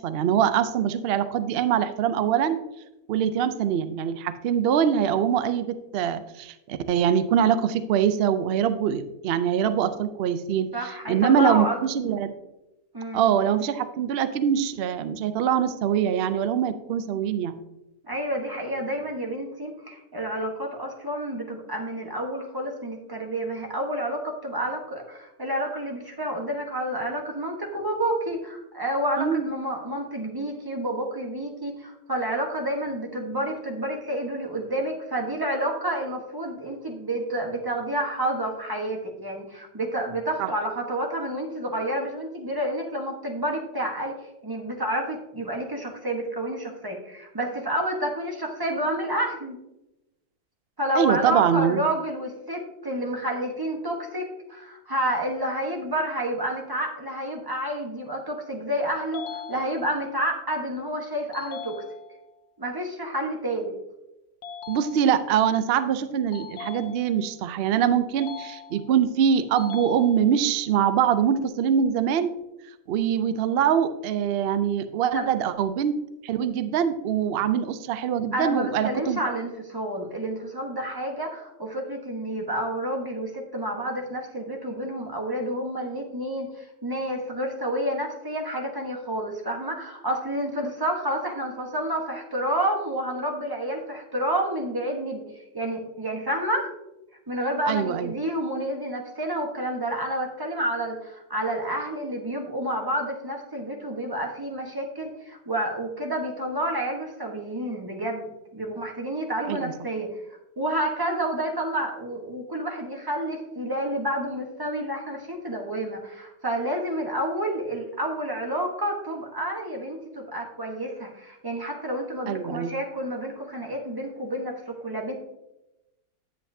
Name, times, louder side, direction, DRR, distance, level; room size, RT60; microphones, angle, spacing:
voice 1, 0.0-2.6 3.1-10.7 11.1-12.3 13.1-17.6 29.2-29.4 40.4-40.5 50.9-51.9 64.7-72.3 72.9-76.0 76.2-79.2 97.7-98.1 109.5-109.7 122.3-122.7, right 8 dB, 70° right, 11 dB, 0.5 m, -23 dB
voice 2, 10.7-11.8 12.9-13.2 18.1-44.2 44.4-49.6 50.8-61.8 62.6-63.7 75.1-75.3 78.3-95.2 95.5-96.7 97.3-110.1 110.6-125.1, right 1 dB, 15° right, 1 dB, 1.0 m, -29 dB
sound 1, 59.1-60.2 61.3-62.3 64.4-65.4 66.3-67.4 68.2-69.1 69.6-70.6, left 7 dB, 80° left, 1.2 m, -40 dB
9.8 x 7.5 x 2.7 m, 0.94 s
omnidirectional pair, 1.6 m